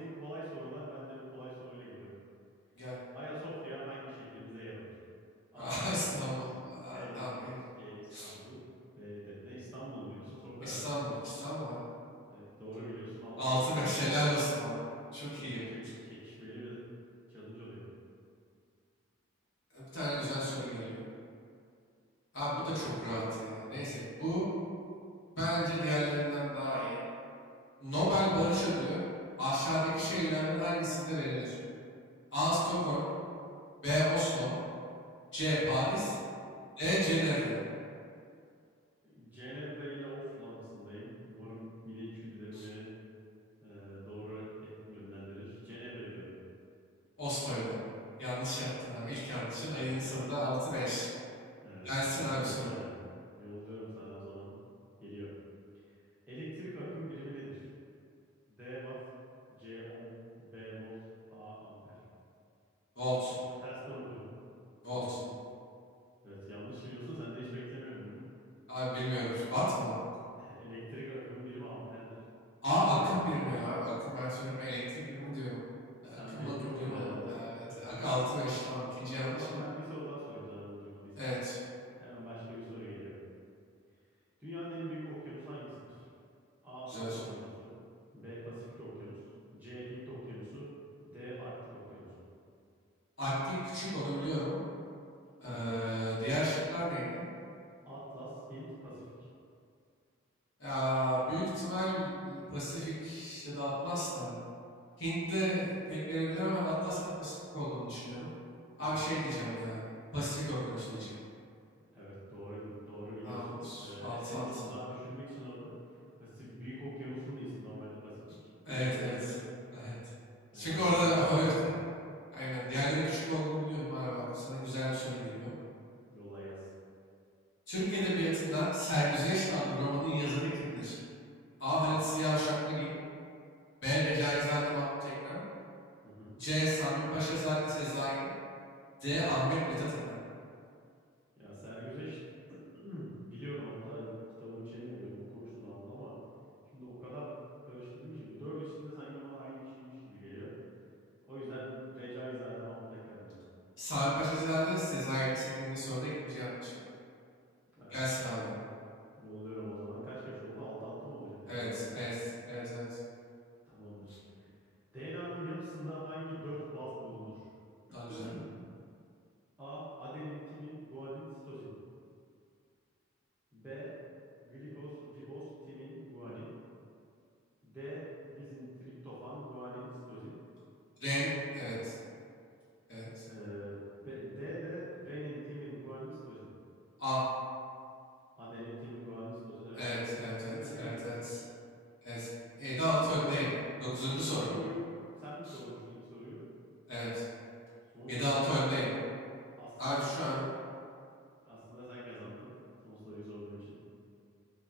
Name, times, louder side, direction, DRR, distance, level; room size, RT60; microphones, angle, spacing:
voice 1, 0.0-2.2 3.1-5.0 5.5-6.2 6.9-8.6 8.9-11.0 12.3-13.9 15.3-16.8 17.3-17.8 22.5-23.0 30.0-30.1 39.0-42.9 43.6-46.3 48.5-48.8 49.6-50.5 51.6-53.0 53.3-54.5 55.0-55.3 55.7-55.9 56.3-57.7 58.5-59.0 59.5-60.1 60.4-61.0 61.3-62.0 63.2-63.3 63.6-64.3 64.9-65.3 66.2-68.2 70.4-72.2 72.9-73.7 76.0-77.8 79.1-81.2 82.0-83.2 84.4-86.1 86.6-87.7 88.1-89.3 89.5-90.7 91.0-92.1 95.5-95.8 97.9-99.0 108.8-109.1 111.9-118.4 118.7-119.4 120.5-121.8 126.1-126.7 136.0-136.4 139.1-139.4 141.4-142.2 142.5-146.1 146.7-150.5 151.2-153.4 157.8-158.0 159.2-162.0 163.7-164.5 164.9-167.5 167.9-168.5 169.6-171.7 173.5-173.9 174.4-176.5 177.6-180.4 181.6-181.8 183.3-183.8 184.0-186.5 188.4-191.2 192.9-193.5 193.8-196.4 197.9-199.0 199.6-200.5 201.4-202.6 202.8-203.7, equal, 10° right, -11 dB, 0.5 m, -45 dB
voice 2, 5.6-7.6 8.1-8.3 10.6-11.8 13.4-14.8 15.1-15.6 19.7-21.0 22.3-24.5 25.4-27.0 27.8-29.0 29.4-31.5 32.3-33.0 33.8-34.5 35.3-36.2 36.8-37.6 47.2-47.7 48.2-51.1 51.8-52.7 63.0-63.3 64.8-65.2 68.7-69.9 72.6-75.6 76.0-79.3 81.2-81.6 86.9-87.2 93.2-94.6 95.4-97.2 100.6-104.3 105.0-108.3 108.8-109.8 110.1-111.1 113.2-114.7 118.6-119.3 119.7-119.9 120.5-121.7 122.3-125.5 127.7-131.0 131.6-132.9 133.8-135.4 136.4-138.3 139.0-140.1 153.8-156.7 157.9-158.5 161.5-163.0 167.9-168.3 181.0-181.9 182.9-183.2 187.0-187.2 189.7-191.4 192.0-192.3 192.6-193.5 193.9-194.5 196.9-197.2 198.1-198.9 199.8-200.4, equal, 60° left, -10 dB, 1.0 m, -33 dB
3.1 x 2.3 x 2.4 m, 2.3 s
head